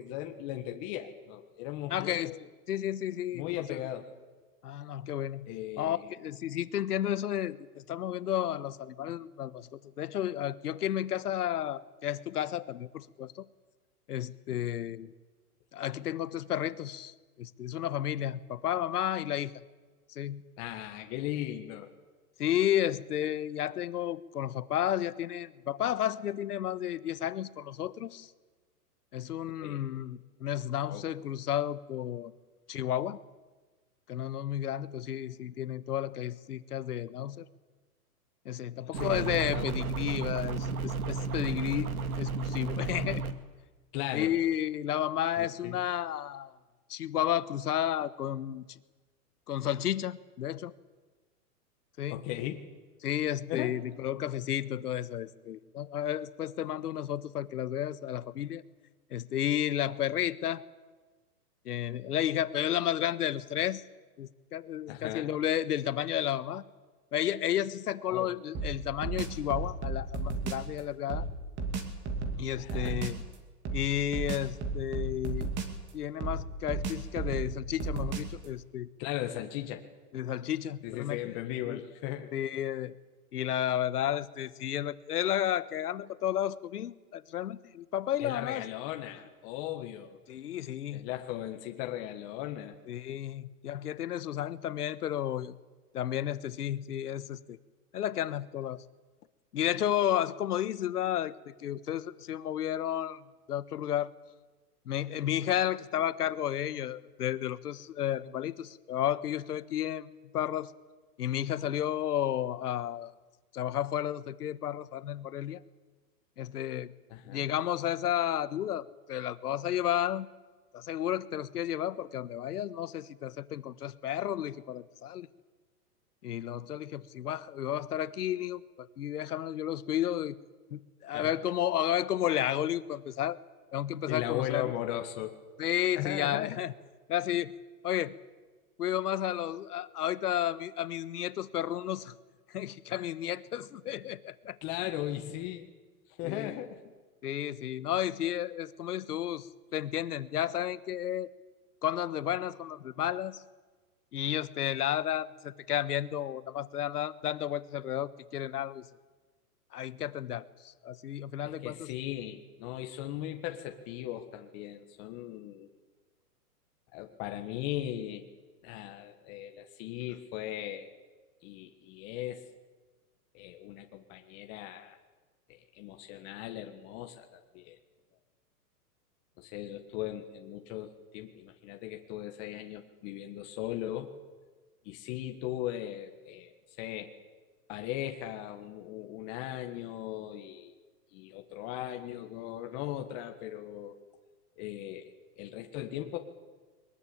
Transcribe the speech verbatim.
Entonces le entendía, ¿no? Éramos okay. muy, sí, sí, sí, sí. muy apegados. Ah, no, qué bueno. Eh, no, que, sí, sí te entiendo eso de estar moviendo a los animales, las mascotas. De hecho, yo aquí en mi casa, que es tu casa también, por supuesto, este, aquí tengo tres perritos. Este, es una familia, papá, mamá y la hija. Sí. Ah, qué lindo. Sí, este, ya tengo con los papás, ya tienen, papá fácil ya tiene más de diez años con nosotros. Es un, sí. un schnauzer oh. cruzado por Chihuahua. Que no, no es muy grande, pero sí, sí tiene todas las características de Schnauzer. Ese, tampoco es de pedigrí, es, es, es pedigrí exclusivo. Claro. Y la mamá es una Chihuahua cruzada con, con salchicha, de hecho. Sí. Ok. Sí, este, ¿Eh? de color cafecito, todo eso. Este. Después te mando unas fotos para que las veas a la familia. Este, y la perrita, eh, la hija, pero es la más grande de los tres. Es casi el doble del tamaño de la mamá. Ella, ella sí sacó lo, el, el tamaño de Chihuahua, a la, a más grande y alargada. Y este, y este, tiene más características de salchicha, mejor dicho. Este, claro, de salchicha. De salchicha. Sí, sí, sí, entendí igual. Sí, y la verdad, este, sí, es la, es la que anda por todos lados conmigo, realmente. El papá y la, la mamá. La regalona, obvio. Sí, sí. Es la jovencita regalona. Sí, y aquí ya tiene sus años también, pero también, este, sí, sí, es, este, es la que anda por todos lados. Y de hecho, así como dices, ¿verdad? De que ustedes se movieron de otro lugar. Mi, mi hija era la que estaba a cargo de ella, de, de los tres eh, animalitos. Ahora que yo estoy aquí en Parras y mi hija salió a trabajar fuera de aquí de Parras, anda en Morelia, este, llegamos a esa duda, ¿te las vas a llevar? ¿Estás seguro que te los quieres llevar? Porque donde vayas, no sé si te acepten con tres perros, le dije, para empezar. Y la otra le dije, pues igual, yo voy a estar aquí, digo, aquí déjame, yo los cuido, y a ver cómo, a ver cómo le hago, digo, para empezar. Tengo que empezar. El abuelo amoroso. Sí, sí, ya, ya sí. Oye, cuido más a los, a, ahorita a, mi, a mis nietos perrunos que a mis nietos. Claro, y sí. Sí, sí, sí. No, y sí, es, es como dices tú, te entienden, ya saben que cuando andas de buenas, cuando andas de malas, y ellos te ladran, se te quedan viendo, o nada más te dan dando vueltas alrededor que quieren algo, y dicen, hay que atenderlos. Así, al final de cuentas. Sí, no, y son muy perceptivos también. Son, para mí, así fue y, y es eh, una compañera eh, emocional, hermosa también. No sé, yo estuve en, en mucho tiempo, imagínate que estuve seis años viviendo solo y sí tuve, eh, no sé, pareja, un, un año y, y otro año con otra, pero eh, el resto del tiempo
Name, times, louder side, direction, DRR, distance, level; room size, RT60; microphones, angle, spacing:
voice 1, 0.0-2.4 3.3-4.1 5.5-6.1 20.6-21.9 29.6-29.9 30.9-31.0 38.8-39.7 43.9-44.4 45.4-45.8 52.1-52.6 53.5-53.7 64.9-65.4 68.1-68.3 72.6-73.0 79.0-79.8 80.8-82.3 88.2-90.2 90.9-92.7 111.6-111.7 117.1-117.5 131.1-131.3 134.1-135.4 136.0-136.6 144.6-145.7 146.2-146.8 161.4-165.7 166.9-168.2 168.6-170.9 171.4-172.4 173.3-174.9 175.5-177.8 179.4-184.1 184.8-186.5 186.8-187.1 187.7-190.7 191.1-194.0 194.6-196.2, left 13 dB, 30° left, 4 dB, 1.7 m, -38 dB
voice 2, 1.9-2.3 2.7-3.8 4.6-5.5 5.8-13.4 14.1-15.1 15.7-19.6 20.1-20.4 22.4-28.3 29.1-32.3 32.7-33.2 34.1-37.4 38.4-43.2 44.1-46.5 46.9-48.8 49.5-50.7 52.0-52.2 53.0-58.6 59.1-60.7 61.6-63.8 64.2-66.6 67.1-71.3 72.4-73.2 73.7-75.5 75.9-78.9 80.1-81.8 82.3-83.0 83.3-88.7 90.3-91.1 92.9-95.5 95.9-97.6 97.9-98.8 99.5-104.1 104.9-110.7 111.2-113.1 113.5-115.6 116.4-116.9 117.3-120.3 120.7-125.3 126.2-130.3 130.7-133.4 133.7-134.7 135.6-136.7 137.1-137.5 137.8-138.1 138.8-142.1 142.5-144.6 146.2-146.6 147.2-151.3 151.8-153.4 154.1-158.9 159.7-161.9, left 11 dB, 75° left, 15 dB, 1.3 m, -32 dB
sound 1, 38.9-43.3, right 4 dB, 65° right, 2.4 m, -33 dB
sound 2, 68.5-70.7 71.1-73.2 73.6-75.9 76.2-78.4, right 3 dB, 25° right, 2.8 m, -34 dB
22.5 x 21.0 x 8.6 m, 1.3 s
hypercardioid pair, 150°, 47 cm